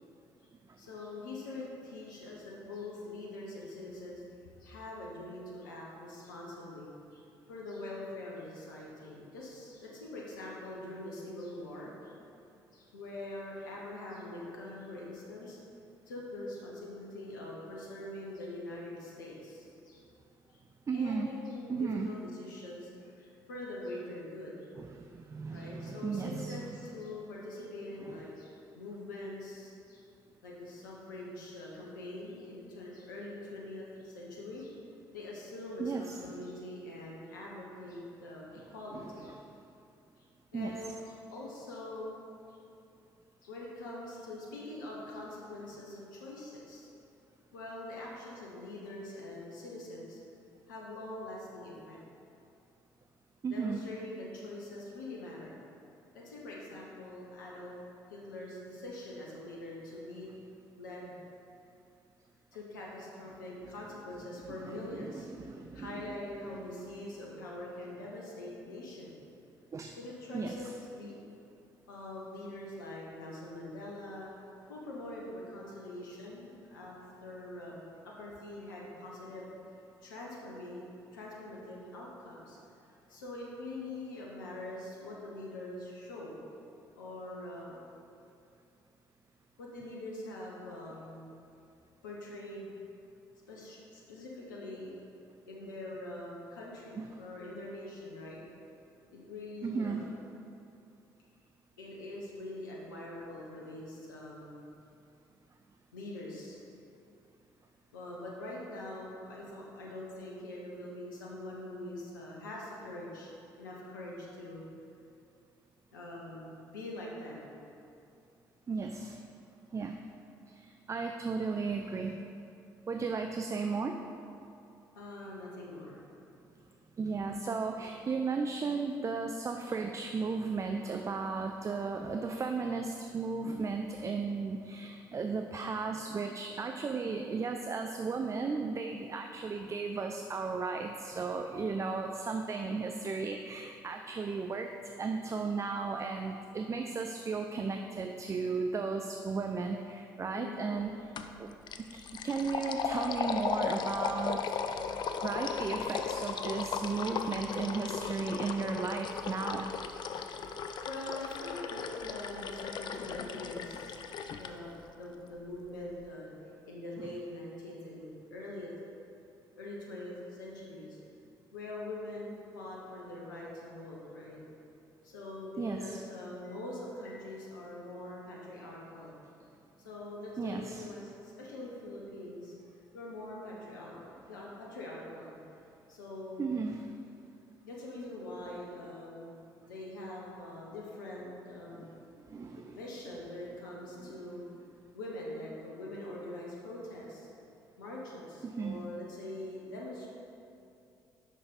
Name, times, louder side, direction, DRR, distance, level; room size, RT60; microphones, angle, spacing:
voice 1, 0.8-4.2 4.6-12.1 12.7-15.6 16.1-20.0 20.5-20.6 20.9-24.7 25.5-30.0 30.4-34.7 35.1-39.3 40.2-40.3 40.5-42.2 42.5-42.6 43.4-46.9 47.5-50.2 50.7-52.0 53.5-55.5 56.1-57.7 58.1-60.3 60.8-61.1 62.5-65.3 65.7-69.2 69.9-71.2 71.9-74.3 74.7-76.9 77.2-79.5 80.0-80.8 81.1-82.6 82.8-86.4 87.0-87.9 89.6-91.3 92.0-92.7 93.5-94.9 95.5-98.4 99.1-100.1 101.8-104.7 105.9-106.6 107.9-113.3 113.6-114.6 115.9-117.5 124.9-126.0 150.3-150.7 160.9-163.9 164.4-166.3 166.7-168.7 169.6-171.0 171.5-174.4 175.0-179.2 179.8-182.7 182.9-185.4 185.9-186.5 187.6-189.4 189.7-191.9 192.7-194.5 194.9-197.3 197.8-200.1, left 1 dB, 85° left, -3 dB, 0.9 m, -44 dB
voice 2, 20.9-21.3 21.7-22.1 24.8-26.8 28.1-28.2 35.8-36.2 38.6-38.7 38.9-39.1 39.4-39.5 40.5-40.8 53.4-53.8 64.7-66.1 69.7-70.0 70.3-70.7 97.0-97.1 99.6-100.1 118.7-119.3 119.7-120.0 120.5-122.2 122.9-124.0 127.0-150.9 151.4-151.5 151.8-154.4 155.2-159.7 175.6-176.0 180.4-180.9 186.4-186.9 191.7-191.9 192.2-192.8 194.0-194.2 198.4-198.8, right 4 dB, 30° right, 5 dB, 0.5 m, -35 dB
sound 1, 151.2-151.4 151.7-164.5, left 6 dB, 45° left, 0.5 m, -36 dB
6.5 x 5.8 x 5.1 m, 2.6 s
hypercardioid pair, 50°, 10 cm